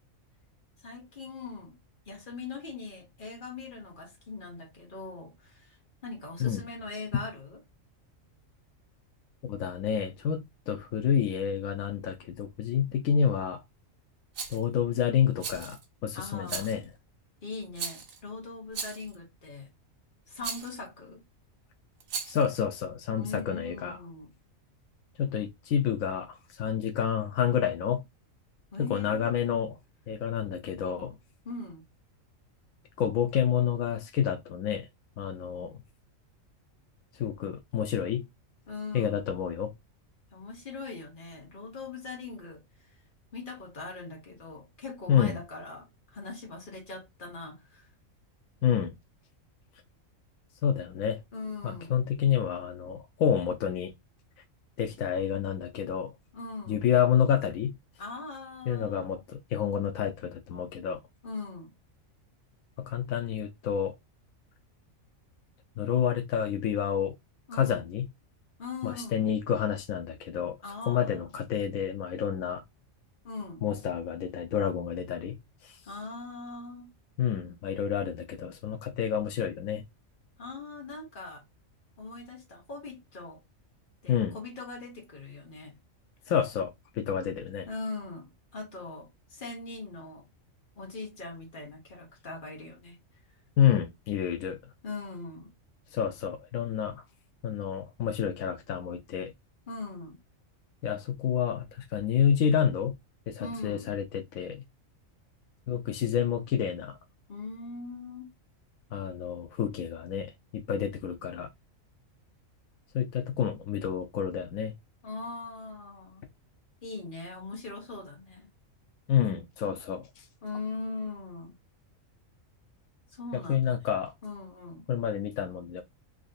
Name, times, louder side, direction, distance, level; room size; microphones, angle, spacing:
voice 1, 0.8-1.8 2.1-5.8 6.0-7.6 16.1-16.7 17.4-19.7 20.3-21.2 23.2-24.3 28.7-29.5 31.4-31.8 38.7-39.2 40.3-42.6 43.3-47.9 51.3-51.9 56.3-56.8 58.0-59.2 61.2-61.7 67.5-67.8 68.6-69.2 70.6-71.3 73.2-73.6 75.8-76.9 80.4-81.4 82.0-83.4 84.0-85.8 87.7-90.3 90.8-93.0 94.8-95.5 99.7-100.2 103.4-103.9 107.3-108.3 115.0-116.3 116.8-118.5 120.4-121.5 123.1-123.7 124.2-124.9, left 3 dB, 40° left, 1.5 m, -41 dB
voice 2, 9.4-13.6 14.5-16.9 22.3-24.0 25.2-28.0 28.8-29.8 30.1-31.2 33.0-34.9 35.2-35.8 37.1-38.3 38.9-39.7 45.1-45.4 48.6-49.0 50.6-51.2 51.6-53.9 54.8-56.2 56.7-57.8 58.7-61.0 62.8-63.9 65.8-67.2 67.5-68.1 68.8-70.6 70.9-72.6 73.6-75.8 77.2-79.8 84.1-84.4 86.3-87.7 93.6-94.6 95.9-97.0 97.4-99.3 100.8-103.0 103.3-104.6 105.7-107.0 108.9-111.5 112.9-114.7 119.1-120.3 123.3-124.1 124.9-125.8, left 8 dB, 85° left, 1.1 m, -29 dB
Rattle, 14.3-14.6 15.4-15.8 16.5-16.8 17.8-18.2 18.7-19.1 20.4-20.7 22.0-22.5, right 6 dB, 80° right, 1.2 m, -37 dB
3.9 x 3.1 x 2.6 m
omnidirectional pair, 1.4 m